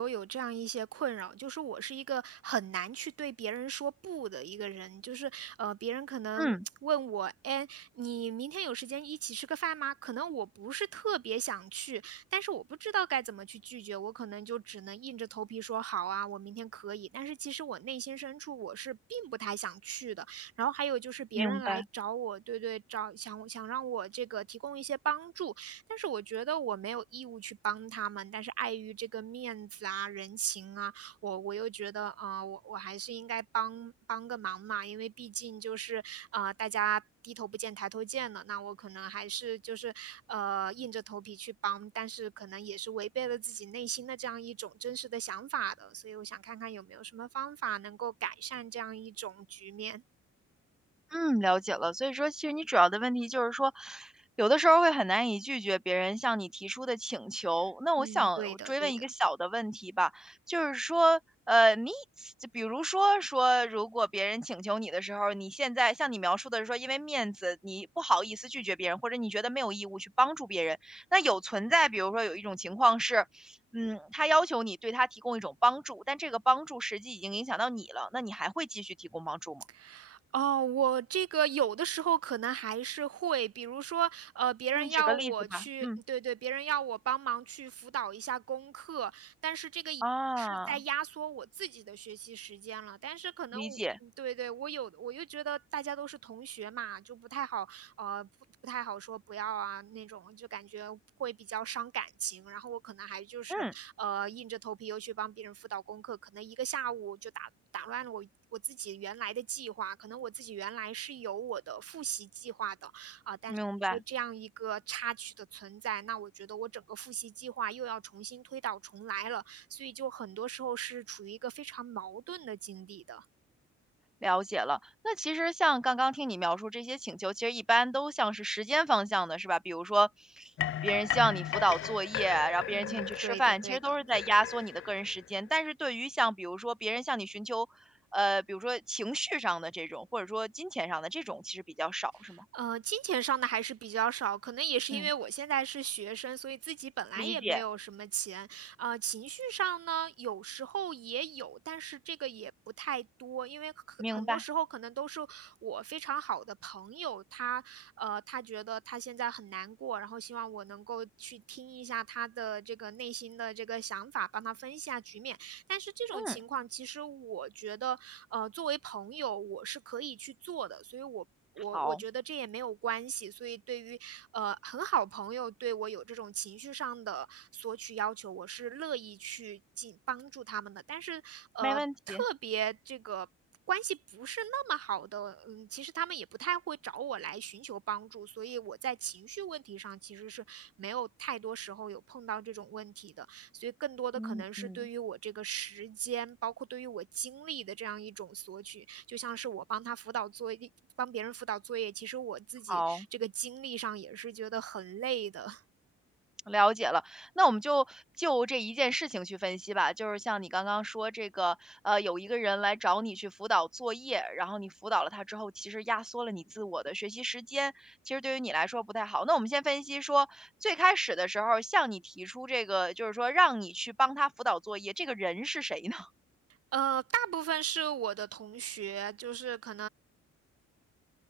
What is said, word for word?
我有这样一些困扰，就是我是一个很难去对别人说不的一个人。就是呃，别人可能 嗯。问我，哎，你明天有时间一起吃个饭吗？可能我不是特别想去，但是我不知道该怎么去拒绝，我可能就只能硬着头皮说好啊，我明天可以。但是其实我内心深处我是并不太想去的。然后还有就是别人来明白。找我，对对，找想想让我这个提供一些帮助，但是我觉得我没有义务去帮他们，但是碍于这个面子啊、人情啊，我我又觉得，呃，我我还是应该帮帮个忙嘛。因为毕竟就是，呃，大家低头不见抬头见的，那我可能还是就是，呃，硬着头皮去帮，但是可能也是违背了自己内心的这样一种真实的想法的。所以我想看看有没有什么方法能够改善这样一种局面。嗯，了解了。所以说其实你主要的问题就是说，有的时候会很难以拒绝别人向你提出的请求。那我嗯，想对的追问一个对的。小的问题吧，就是说，呃，你就比如说说如果别人请求你的时候，你现在像你描述的是说因为面子，你不好意思拒绝别人，或者你觉得没有义务去帮助别人。那有存在比如说有一种情况是，嗯，他要求你对他提供一种帮助，但这个帮助实际已经影响到你了，那你还会继续提供帮助吗？哦，我这个有的时候可能还是会，比如说，呃，别人要嗯举个例子吧，我去嗯。对对，别人要我帮忙去辅导一下功课，但是这个也是在啊。压缩我自己的学习时间了。但是可能我理解。对对，我有我又觉得大家都是同学嘛，就不太好呃，不不太好说不要啊那种，就感觉会比较伤感情。然后我可能还就是，嗯。呃，硬着头皮又去帮别人辅导功课，可能一个下午就打打乱了我我自己原来的计划。可能我自己原来是有我的复习计划的，啊，但是明白。因为这样一个插曲的存在，那我觉得我整个复习计划又要重新推倒重来了，所以就很多时候是处于一个非常矛盾的境地的。了解了，那其实像刚刚听你描述这些请求，其实一般都像是时间方向的是吧？比如说，别人希望你辅导作业，然后别人请你嗯，去吃对的饭，其对的。实都是在压缩你的个人时间。但是对于像比如说别人向你寻求，呃，比如说情绪上的这种，或者说金钱上的这种其实比较少，是吗？呃，金钱上的还是比较少，可能也是因嗯。为我现在是学生，所以自己本来也没理解。有什么钱。呃，情绪上呢，有时候也有，但是这个也不太多。因为可很多明白。时候可能都是我非常好的朋友，他呃，他觉得他现在很难过，然后希望我能够去听一下他的这个内心的这个想法，帮他分析下局面。但是这种嗯。情况其实我觉得，呃，作为朋友我是可以去做的，所以我我我好。觉得这也没有关系。所以对于，呃，很好朋友对我有这种情绪上的索取要求，我是乐意去尽帮助他们的。但是，没呃，问题。特别这个关系不是那么好的，嗯，其实他们也不太会找我来寻求帮助，所以我在情绪问题上其实是没有太多时候有碰到这种问题的。所以更多的可能是对嗯嗯。于我这个时间，包括对于我精力的这样一种索取。就像是我帮他辅导作业帮别人辅导作业，其实我自己好。这个精力上也是觉得很累的。了解了，那我们就就这一件事情去分析吧。就是像你刚刚说这个，呃，有一个人来找你去辅导作业，然后你辅导了他之后，其实压缩了你自我的学习时间，其实对于你来说不太好。那我们先分析说，最开始的时候向你提出这个，就是说让你去帮他辅导作业，这个人是谁呢？呃，大部分是我的同学，就是可能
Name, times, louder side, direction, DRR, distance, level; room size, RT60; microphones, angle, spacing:
voice 1, 0.0-50.0 58.0-58.9 79.7-90.0 90.4-98.3 98.6-113.6 113.9-123.2 132.7-133.9 142.5-152.5 152.8-171.2 171.6-183.3 183.7-200.7 201.0-205.6 226.7-229.9, right 10 dB, 50° right, 0.9 m, -36 dB
voice 2, 21.4-21.8 51.1-54.1 54.4-61.2 61.5-79.6 84.8-85.3 85.8-86.0 90.0-90.7 93.5-94.0 103.5-103.7 113.5-114.0 124.2-130.1 130.4-130.5 130.8-137.7 138.1-142.4 144.9-145.0 147.2-147.6 154.0-154.4 166.1-166.4 171.7-172.0 181.6-182.2 194.2-194.9 202.7-203.1 206.5-226.1, right 1 dB, ahead, 0.9 m, -30 dB
sound 1, 130.6-133.8 134.1-135.4, left 11 dB, 45° left, 0.5 m, -36 dB
open air
cardioid pair, 90°, 30 cm